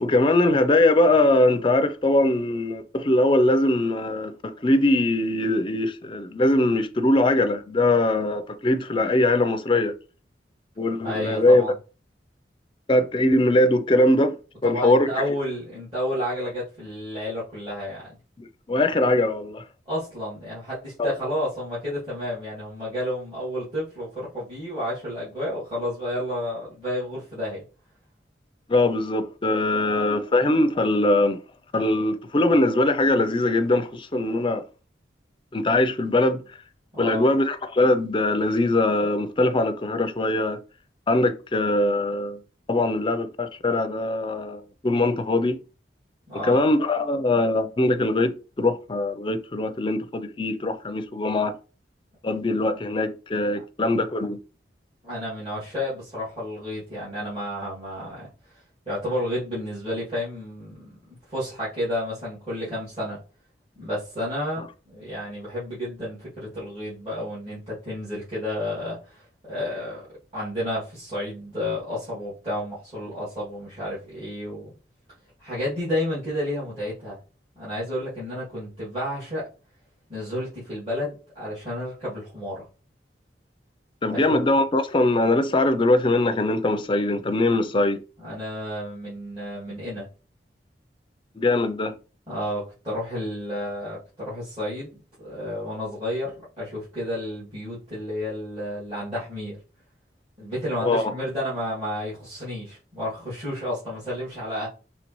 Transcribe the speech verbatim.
وكمان الهدايا بقى انت عارف طبعا. الطفل الاول لازم آه، تقليدي، يش... لازم يشتروا له عجلة. ده تقليد في اي عيلة مصرية. ايوه والهدايا بقى طبعا. بتاعت عيد الميلاد والكلام ده. وطبعا انت فالحوار كان اول انت اول عجله جت في العيله كلها يعني. واخر عجلة والله. اصلا يعني محدش تا خلاص، هما كده تمام يعني، هما جالهم اول طفل وفرحوا بيه وعاشوا الاجواء وخلاص بقى، يلا الباقي يغور في داهيه. اه بالظبط. آه، فاهم. فال فالطفولة بالنسبة لي حاجة لذيذة جدا، خصوصا إن أنا كنت عايش في البلد. والأجواء اه. بتاعت البلد آه، لذيذة، مختلفة عن القاهرة شوية. عندك آه، طبعا اللعب بتاع الشارع ده طول ما أنت فاضي. اه. وكمان بقى آه، عندك لغاية تروح آه، لغاية في الوقت اللي أنت فاضي فيه، تروح خميس وجمعة تقضي الوقت هناك. آه، الكلام ده كله. انا من عشاق بصراحه الغيط يعني، انا ما ما يعتبر الغيط بالنسبه لي فاهم فسحه كده مثلا كل كام سنه. بس انا يعني بحب جدا فكره الغيط بقى، وان انت تنزل كده. آه، عندنا في الصعيد آه، قصب وبتاع ومحصول القصب ومش عارف ايه. الحاجات دي دايما كده ليها متعتها. انا عايز اقول لك ان انا كنت بعشق نزولتي في البلد علشان اركب الحمارة. طب عايز جامد أقول ده. وأنت أصلا أنا لسه عارف دلوقتي منك إن أنت من الصعيد. أنت منين من الصعيد؟ انا من من هنا. جامد ده. اه كنت اروح ال كنت اروح الصعيد آه، وانا صغير اشوف كده البيوت اللي هي ال- اللي عندها حمير. البيت اللي ما عندوش اه حمير ده انا ما ما يخصنيش، ما اخشوش اصلا، ما اسلمش على اهله.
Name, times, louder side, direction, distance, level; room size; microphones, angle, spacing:
voice 1, 0.0-9.9 10.8-11.6 12.9-14.4 14.6-15.1 18.4-19.6 21.0-21.1 28.7-31.4 31.7-34.7 35.5-36.4 37.0-40.6 41.1-42.4 42.7-45.6 46.4-51.6 52.2-54.4 84.0-88.0 91.4-91.9 100.8-101.1, left 2 dB, 30° left, 0.4 m, -21 dB
voice 2, 11.0-11.7 14.6-18.2 19.9-27.6 36.9-37.3 46.3-46.6 55.0-58.3 58.9-60.9 61.3-63.2 63.8-70.0 70.3-74.7 75.4-77.2 77.6-79.5 80.1-82.6 84.1-84.4 88.2-90.1 92.3-99.6 100.4-104.7, left 1 dB, 35° right, 2.3 m, -31 dB
5.2 x 3.2 x 3.0 m
head